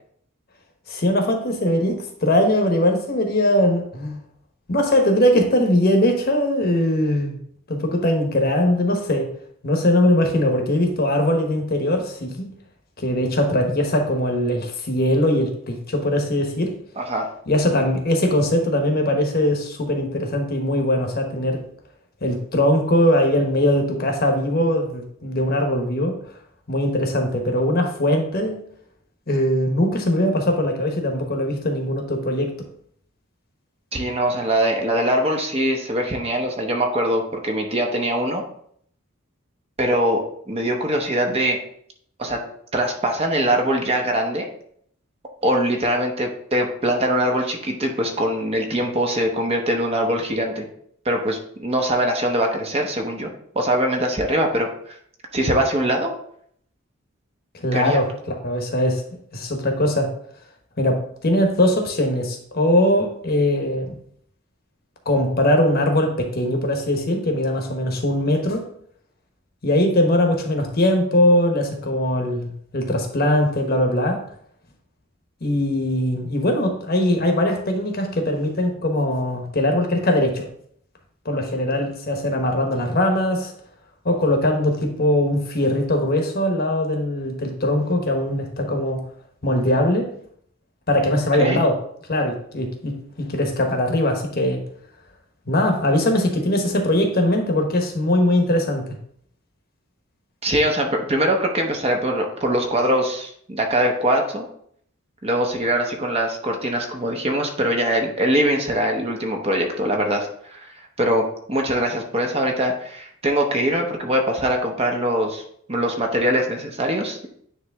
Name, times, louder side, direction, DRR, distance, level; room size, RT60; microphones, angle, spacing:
voice 1, 0.9-4.2 4.7-7.4 7.7-9.3 9.6-12.5 13.0-16.7 17.5-21.6 22.2-26.2 26.7-28.6 29.3-32.5 57.5-59.0 59.3-60.1 60.8-64.0 65.0-68.7 69.6-74.2 75.4-80.5 81.2-83.5 84.0-89.0 89.4-90.1 90.9-91.8 92.1-94.6 95.5-98.8, left 1 dB, 50° left, 3 dB, 1.1 m, -21 dB
voice 2, 17.0-17.3 33.9-38.4 39.8-41.6 42.2-42.4 42.7-44.4 45.4-50.7 51.0-53.3 53.5-54.9 55.3-56.1 57.7-58.0 91.3-91.6 100.4-104.4 105.2-110.7 111.0-115.4 115.7-117.3, right 1 dB, 30° right, 2 dB, 0.9 m, -22 dB
9.5 x 3.2 x 3.5 m, 0.65 s
head